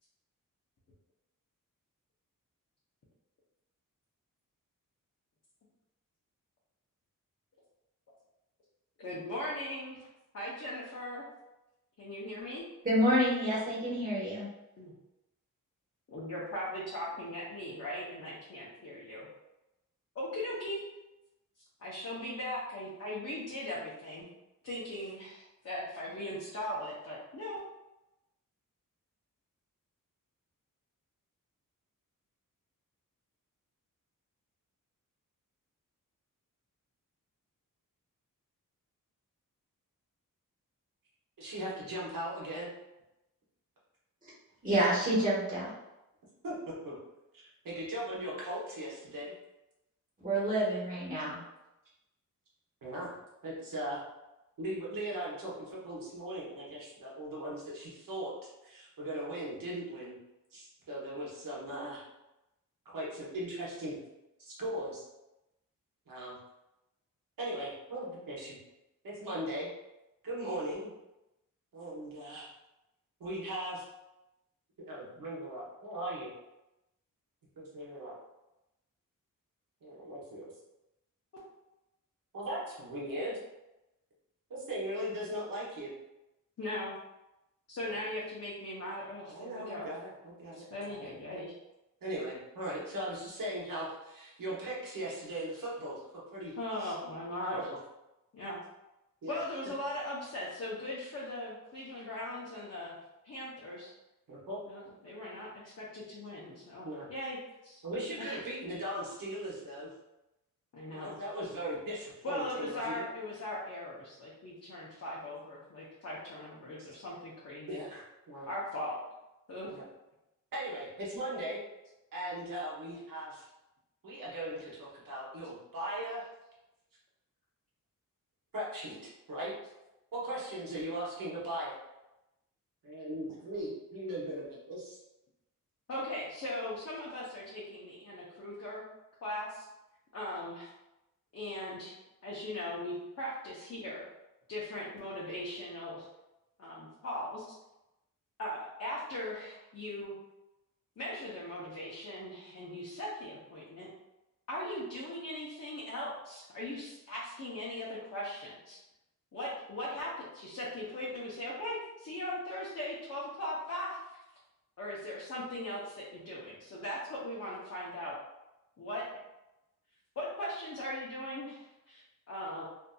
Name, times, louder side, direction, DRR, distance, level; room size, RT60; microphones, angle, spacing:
voice 1, 9.0-10.0 10.3-11.2 12.0-12.6 14.8-14.9 16.1-19.3 20.2-20.8 21.8-24.3 24.6-27.6 86.6-86.9 87.7-89.9 90.5-91.5 96.6-97.6 98.3-98.6 99.3-103.0 103.2-103.9 104.7-105.5 105.8-107.4 107.6-107.8 108.2-108.4 110.7-111.2 112.2-117.8 118.5-119.0 119.5-119.7 135.9-138.8 139.2-139.6 140.1-140.7 141.3-141.9 142.2-144.0 144.5-146.1 146.6-147.4 148.4-150.1 151.0-153.9 154.5-158.8 159.3-164.0 164.8-168.2 168.8-169.2 170.2-172.6, left 1 dB, 50° left, -6 dB, 0.6 m, -39 dB
voice 2, 12.8-14.5 44.2-44.3 44.6-45.7 50.2-51.4, equal, 25° right, -8 dB, 1.2 m, -28 dB
voice 3, 41.4-42.7 46.4-47.0 47.3-49.3 52.8-53.1 53.4-54.0 54.6-58.3 58.6-60.1 60.5-62.0 62.8-64.0 64.4-65.0 66.1-66.4 67.4-68.6 69.0-69.7 70.2-70.9 71.7-72.5 73.2-73.8 74.9-76.3 77.6-78.1 79.8-80.5 82.3-83.4 84.5-85.9 87.8-88.0 89.3-91.1 92.0-96.0 96.3-96.9 97.4-97.8 99.2-99.4 101.8-102.0 104.3-104.6 106.8-107.1 107.8-109.9 110.9-113.0 117.7-118.5 119.7-119.8 120.5-121.6 122.1-123.5 124.0-126.3 128.5-129.0 129.3-129.5 130.1-131.8 132.8-135.0, right 1 dB, 70° right, -5 dB, 1.0 m, -39 dB
2.6 x 2.6 x 2.2 m, 0.93 s
wide cardioid pair, 110°, 34 cm